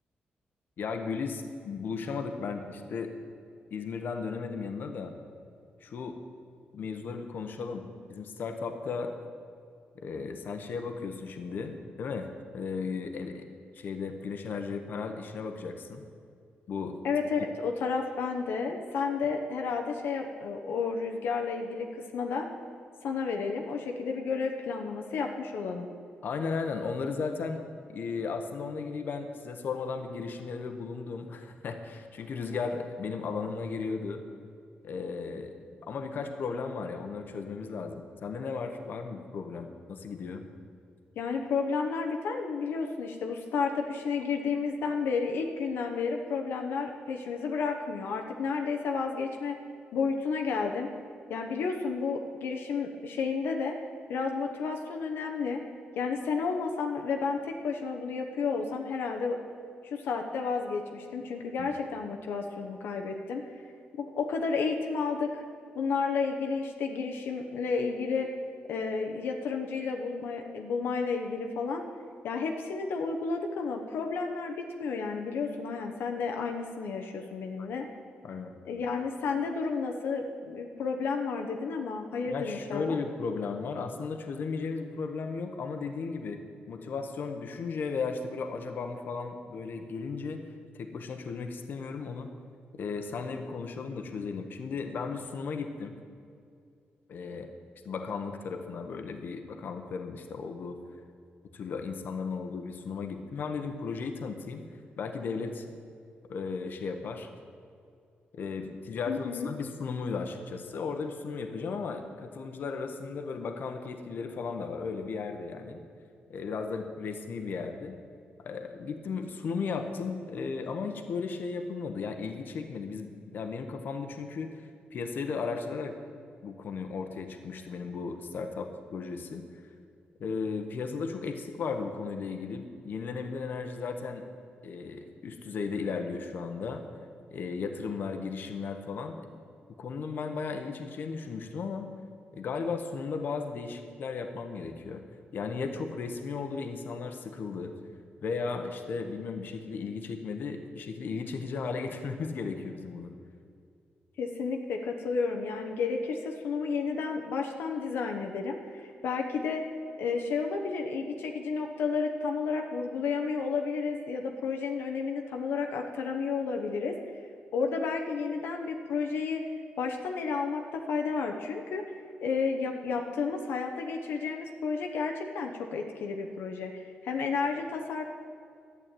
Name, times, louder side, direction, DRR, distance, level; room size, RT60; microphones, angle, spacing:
voice 1, 0.8-3.1 3.7-5.1 5.8-6.2 6.7-7.8 8.1-9.1 9.9-12.3 12.5-13.5 13.7-16.0 16.7-17.0 26.2-27.6 27.9-34.2 34.8-35.6 35.8-40.4 61.6-61.7 77.6-77.7 78.2-78.5 82.3-86.4 86.7-90.4 90.7-92.3 92.8-95.9 97.1-97.5 97.8-100.8 101.5-104.6 105.0-105.7 106.3-107.3 108.3-115.8 116.3-118.0 118.4-124.6 124.9-126.0 126.4-129.4 130.2-134.2 134.6-136.8 137.3-139.3 139.8-141.9 142.3-145.0 145.3-147.7 148.2-153.1, left 5 dB, 60° left, 6 dB, 1.2 m, -35 dB
voice 2, 17.0-22.5 23.0-25.9 41.2-49.5 49.9-50.9 51.3-53.8 54.1-55.6 56.0-59.4 59.8-63.4 64.0-65.4 65.7-68.3 68.7-71.8 72.2-77.9 78.6-83.0 109.1-109.5 154.2-159.6 160.0-167.0 167.5-169.4 169.8-171.8 172.2-178.0, left 5 dB, 85° left, 3 dB, 1.1 m, -31 dB
11.5 x 8.5 x 9.0 m, 2.4 s
cardioid pair, 115°, 4 cm